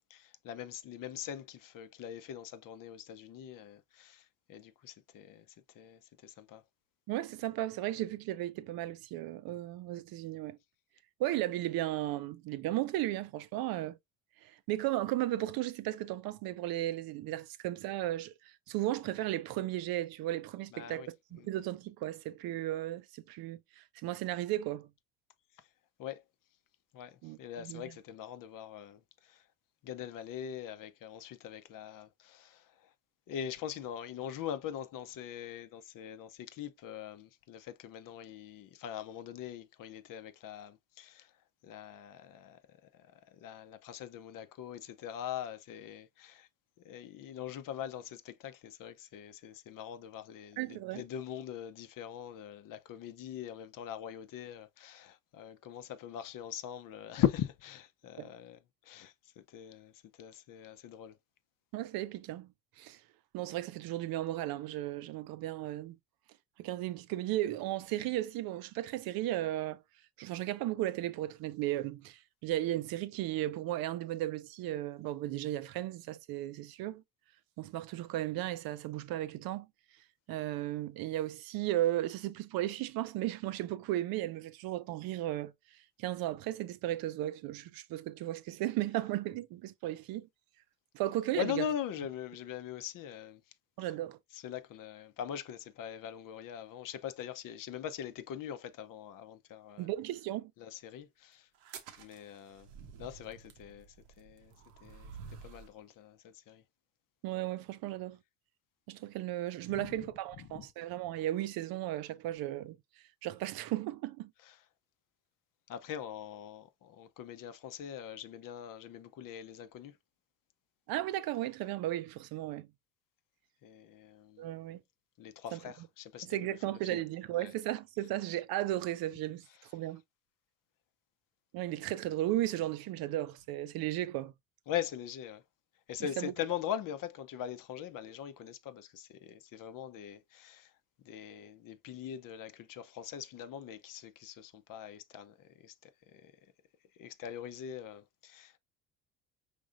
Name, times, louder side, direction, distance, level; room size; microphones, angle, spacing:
voice 1, 0.1-6.6 20.7-21.1 21.3-21.5 25.6-25.7 26.0-26.2 26.9-29.5 29.8-32.9 33.3-41.3 41.6-46.5 46.8-61.2 91.3-93.4 93.8-93.9 94.3-99.9 100.6-101.5 102.0-102.7 103.0-104.5 104.8-105.1 105.4-106.6 109.7-110.1 110.4-110.6 114.4-114.6 115.7-120.0 123.6-124.8 125.2-127.0 127.4-127.5 134.7-135.4 135.9-140.7 141.0-146.3 146.9-148.6, left 10 dB, 55° left, 0.7 m, -42 dB
voice 2, 7.1-10.6 11.2-14.0 14.4-24.9 27.2-27.8 50.6-51.0 58.2-58.3 61.7-62.5 62.8-63.0 63.3-66.0 66.6-69.8 70.2-77.0 77.6-79.7 80.3-85.5 86.0-90.3 90.9-91.6 93.8-94.2 99.8-100.5 107.2-108.2 108.9-112.8 113.2-114.3 120.9-122.7 124.4-124.8 125.5-125.6 126.3-129.5 129.7-130.0 131.5-134.3 136.2-136.3, right 14 dB, 60° right, 0.6 m, -35 dB
sound 1, 101.6-105.8, right 6 dB, 85° right, 0.9 m, -51 dB
5.1 x 3.3 x 2.5 m
supercardioid pair, 85°, 39 cm